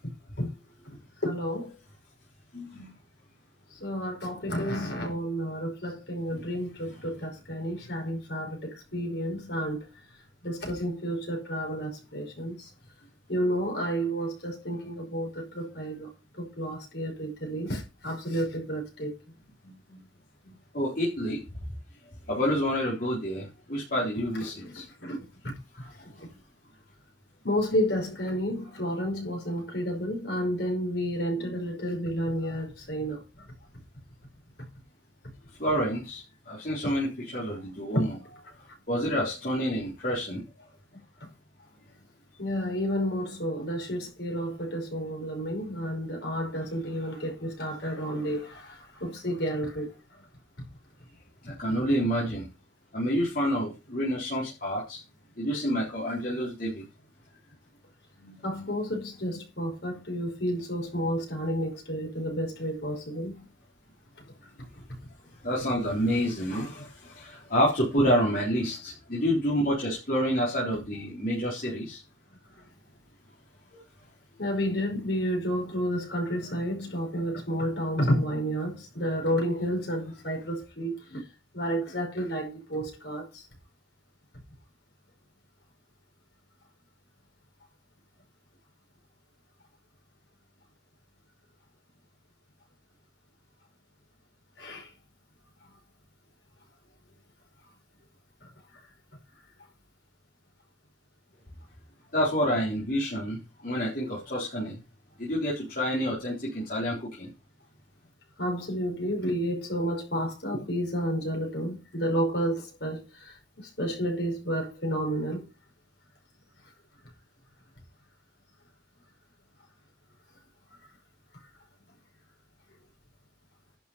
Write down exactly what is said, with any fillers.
Hello. So our topic is on uh, reflecting a dream trip to Tuscany, sharing favorite experience, and discussing future travel aspirations. You know, I was just thinking about the trip I lo- took last year to Italy. Absolutely breathtaking. Oh, Italy. I've always wanted to go there. Which part did you visit? Mostly Tuscany. Florence was incredible, and then we rented a little villa near Siena. Florence. I've seen so many pictures of the Duomo. Was it a stunning impression? Yeah, even more so. The sheer scale of it is overwhelming, and the art doesn't even get me started on the Uffizi Gallery. I can only imagine. I'm a huge fan of Renaissance art. Did you see Michelangelo's David? Of course, it's just perfect. You feel so small standing next to it in the best way possible. That sounds amazing. I have to put that on my list. Did you do much exploring outside of the major cities? Yeah, we did. We drove through this countryside, stopping at small towns and vineyards. The rolling hills and the cypress tree were exactly like the postcards. That's what I envision when I think of Tuscany. Did you get to try any authentic Italian cooking? Absolutely, we ate so much pasta, pizza, and gelato. The local spe- specialties were phenomenal.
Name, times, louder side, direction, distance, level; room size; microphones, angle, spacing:
voice 1, 1.2-1.7 3.8-9.8 10.4-12.7 13.3-16.1 16.4-19.1 24.4-25.6 26.0-26.3 27.4-33.2 36.8-36.9 37.9-38.1 42.4-49.9 58.4-63.5 66.2-66.9 74.4-81.2 81.5-83.4 94.6-94.9 108.4-115.5, equal, 65° left, 5.2 m, -31 dB
voice 2, 2.5-2.9 6.3-6.4 19.6-20.0 20.7-21.4 22.3-24.8 31.4-31.5 35.6-38.1 38.9-40.4 51.4-52.5 52.9-55.0 55.4-56.8 58.2-58.4 65.4-72.0 102.1-104.7 105.2-107.3, equal, 45° left, 4.0 m, -28 dB
11.0 x 6.3 x 5.7 m
head